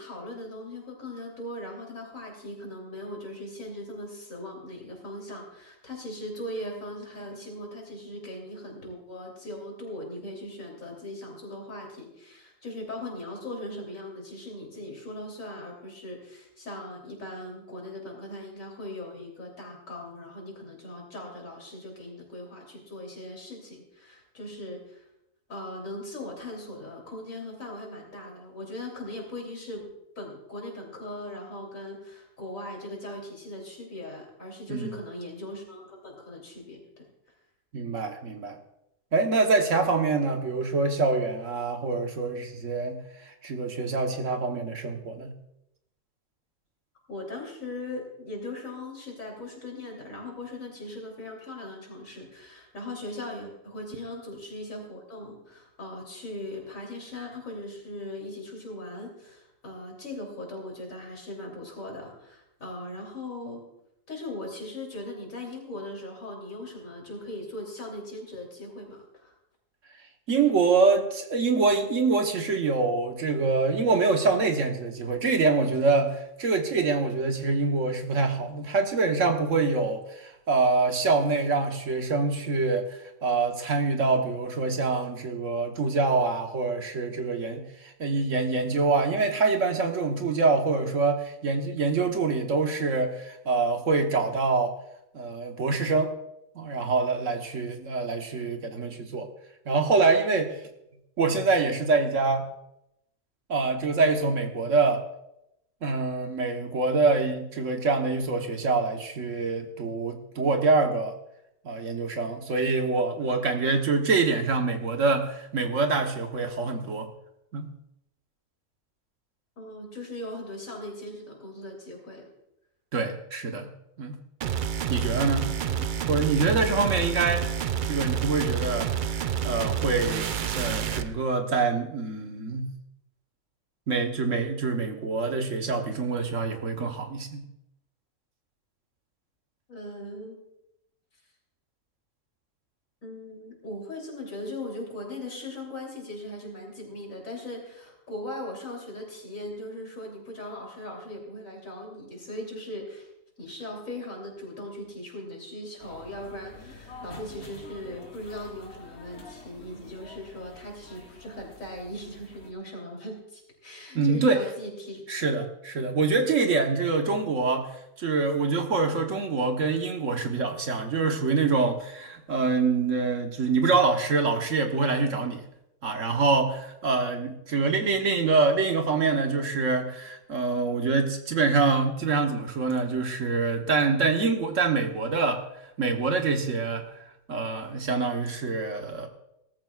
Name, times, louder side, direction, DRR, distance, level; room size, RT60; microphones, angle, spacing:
voice 1, 0.0-25.0 25.5-29.8 30.2-37.1 47.1-63.6 64.1-69.3 119.6-122.3 125.5-125.7 139.7-140.4 143.0-153.1 153.4-165.0, left 1 dB, 65° left, 0 dB, 3.7 m, -39 dB
voice 2, 37.7-38.6 39.1-45.3 70.3-94.7 95.1-96.1 96.5-99.3 99.7-100.5 101.2-102.5 103.5-105.0 105.8-111.1 111.6-117.1 117.5-117.7 122.9-123.7 124.0-124.2 124.9-125.5 126.1-127.5 127.8-130.3 130.5-132.7 133.9-137.4 163.9-164.4 165.1-175.4 175.8-185.4 185.8-186.9 187.3-189.1, right 4 dB, 65° right, 5 dB, 1.4 m, -25 dB
sound 1, 124.4-131.1, right 8 dB, 85° right, 0.4 m, -29 dB
sound 2, 155.8-162.5, left 3 dB, 85° left, 2.5 m, -48 dB
18.0 x 14.0 x 2.4 m, 0.83 s
omnidirectional pair, 1.5 m